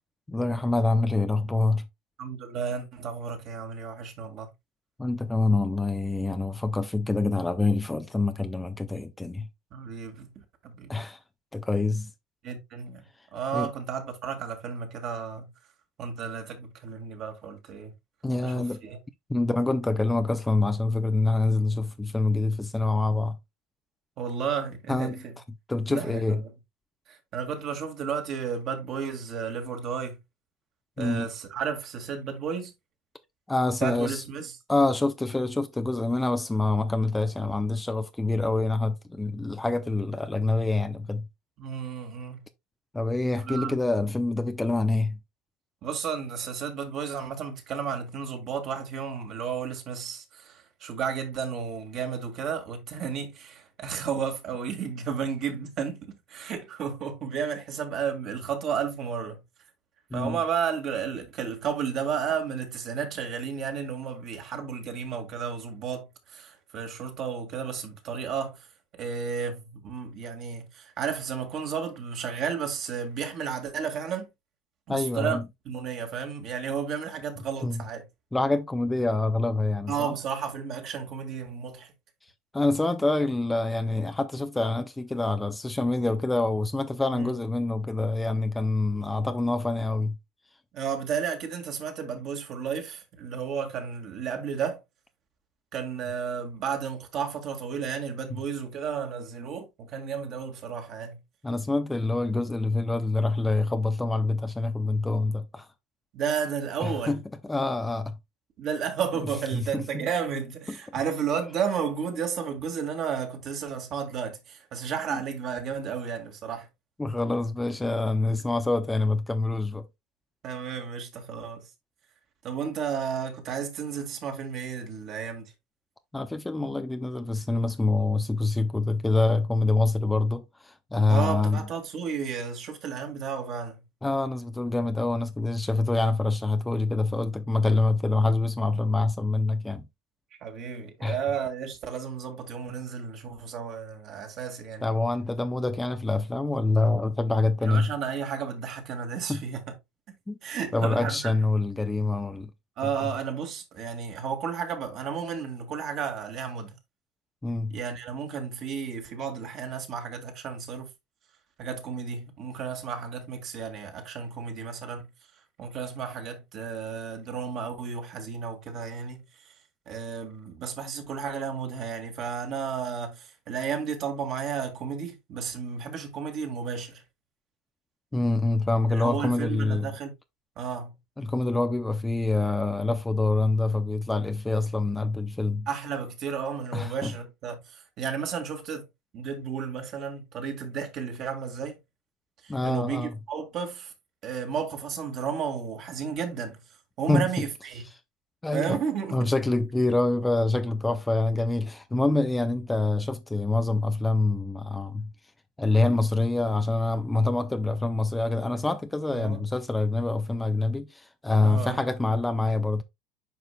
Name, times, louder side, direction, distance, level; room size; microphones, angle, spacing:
voice 1, 0.3-1.9 5.0-9.5 10.9-11.2 11.5-12.1 13.5-13.7 18.2-18.8 19.3-23.4 24.9-25.2 25.7-26.4 31.0-31.3 33.5-34.2 34.7-41.3 42.9-45.2 60.1-60.4 74.9-75.4 77.6-77.8 78.3-80.1 82.5-90.2 101.4-105.7 106.8-108.2 109.5-110.0 110.7-110.8 117.0-119.8 126.1-131.6 134.0-139.9 141.0-141.2 144.8-147.9 149.3-149.4 150.3-150.4 150.7-152.5 157.4-157.8 178.1-179.9 181.2-185.7 186.7-187.1 192.5-193.1 197.1-197.3 198.4-198.8 199.1-205.1 205.6-212.8, left 2 dB, 10° left, 0.7 m, -26 dB
voice 2, 2.2-4.5 9.7-10.3 10.6-10.9 12.4-13.0 13.3-15.5 16.0-17.9 18.4-19.0 24.2-25.4 25.9-26.4 27.1-30.2 31.0-32.7 33.8-34.6 41.6-42.5 43.4-43.8 45.8-59.4 60.1-68.7 69.0-74.3 74.9-75.4 75.6-78.1 79.9-81.9 87.1-87.3 90.7-94.8 95.7-101.2 106.1-107.2 108.6-116.7 120.4-121.7 122.4-125.5 131.1-133.8 140.4-144.8 147.6-149.7 150.1-150.2 150.4-151.3 152.8-156.8 157.7-160.9 161.6-165.1 165.6-169.5 169.9-177.0 178.9-180.1 180.6-180.9 185.7-188.9 189.1-191.8 192.4-193.9 194.2-196.6 197.0-197.8 198.5-199.3 209.1-209.4 211.4-211.8, right 7 dB, 50° right, 2.0 m, -33 dB
9.3 x 5.3 x 2.2 m
hypercardioid pair, 75°, 0 cm